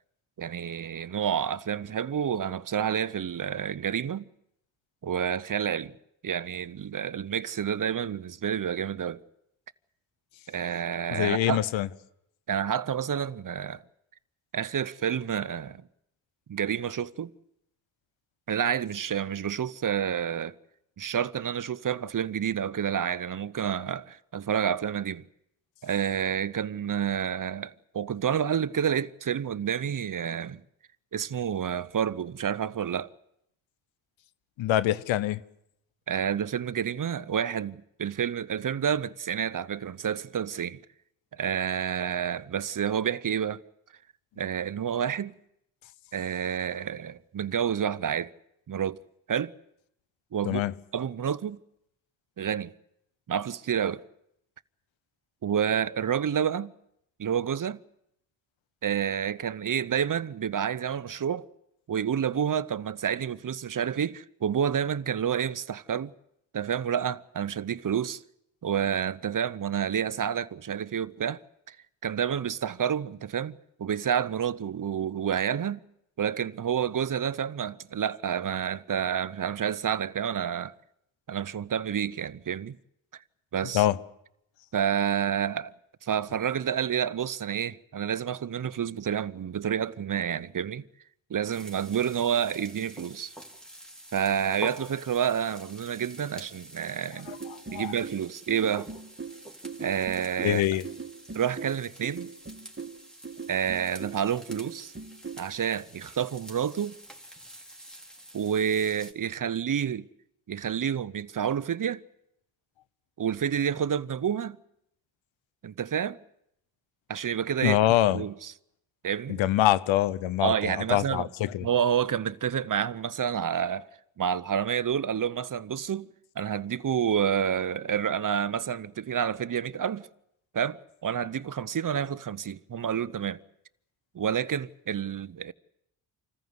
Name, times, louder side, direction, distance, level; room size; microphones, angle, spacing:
voice 1, 0.4-4.2 5.0-5.9 6.2-9.2 10.5-11.6 12.5-13.8 14.5-15.8 16.5-17.3 18.5-20.5 21.0-25.3 25.8-30.6 31.1-33.1 36.1-40.8 41.3-43.6 44.4-45.3 46.1-48.3 48.7-49.0 49.3-49.5 50.3-50.6 50.9-51.6 52.4-52.7 53.3-54.0 55.4-56.7 57.2-57.8 58.8-61.5 61.9-66.1 66.5-68.2 68.6-71.4 71.7-71.8 72.0-75.8 76.2-80.7 81.3-82.8 83.5-83.9 84.7-85.7 86.0-90.8 91.3-93.3 94.1-97.3 97.7-98.9 99.8-100.6 101.3-102.3 103.5-104.9 105.4-107.0 108.3-110.1 110.5-112.0 113.2-114.6 115.6-116.2 117.1-117.8 118.1-118.5 119.0-119.4 120.4-121.3 121.6-123.9 124.2-126.1 126.4-130.1 130.5-133.4 134.1-135.5, right 8 dB, 45° right, 0.8 m, -29 dB
voice 2, 11.1-11.9 34.6-35.4 50.4-50.7 83.7-84.0 97.3-97.9 100.4-100.8 117.6-118.3 119.4-121.7, left 13 dB, 80° left, 0.8 m, -25 dB
sound 1, 91.5-109.1, right 1 dB, ahead, 4.0 m, -48 dB
sound 2, 97.3-105.5, right 5 dB, 25° right, 2.3 m, -40 dB
26.5 x 14.5 x 9.6 m
supercardioid pair, 50°, 45 cm